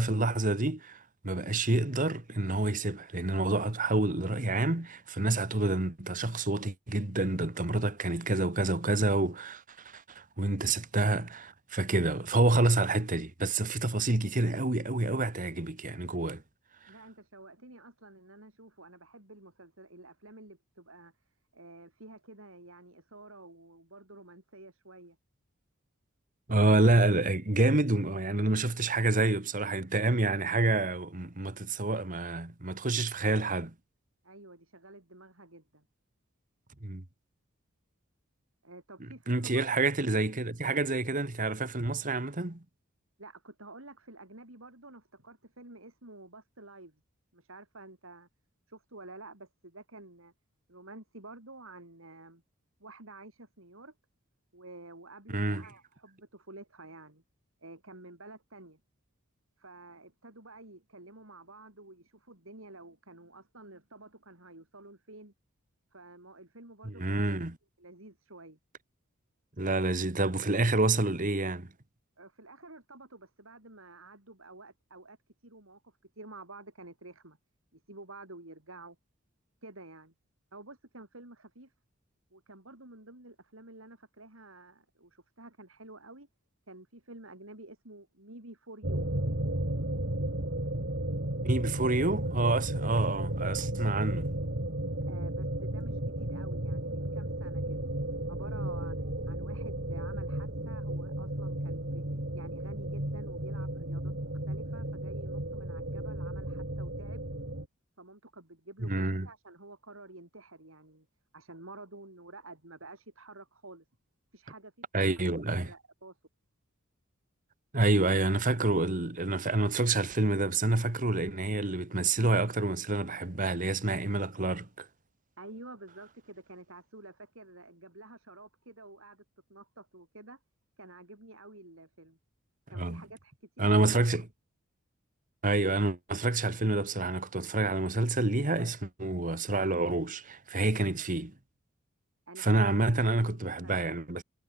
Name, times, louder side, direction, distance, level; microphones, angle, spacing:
voice 1, 0.0-16.4 26.5-33.7 36.8-37.0 39.3-42.6 55.3-55.6 66.8-67.6 69.6-71.7 91.4-94.3 108.8-109.3 114.9-115.7 117.7-124.9 132.7-133.0 133.6-134.2 135.4-141.3 142.4-144.2, right 2 dB, 40° right, 1.8 m, -28 dB
voice 2, 16.9-21.1 21.5-25.2 34.2-35.9 38.6-39.6 43.2-46.9 47.3-48.3 48.7-50.3 50.7-52.4 52.8-54.0 54.5-57.2 57.6-58.8 59.6-65.3 65.9-67.4 67.8-68.6 72.2-75.2 75.4-77.4 77.7-79.0 79.6-80.1 80.5-81.7 82.3-86.3 86.7-89.1 95.0-97.8 98.3-99.0 99.3-102.0 102.3-107.3 108.0-111.1 111.3-113.8 114.3-114.8 115.2-115.3 115.6-116.2 125.4-129.2 129.5-130.4 130.8-132.2 132.7-133.9 142.3-144.0, right 2 dB, 75° right, 6.2 m, -50 dB
sound 1, 88.8-107.7, right 1 dB, 55° right, 3.6 m, -34 dB
head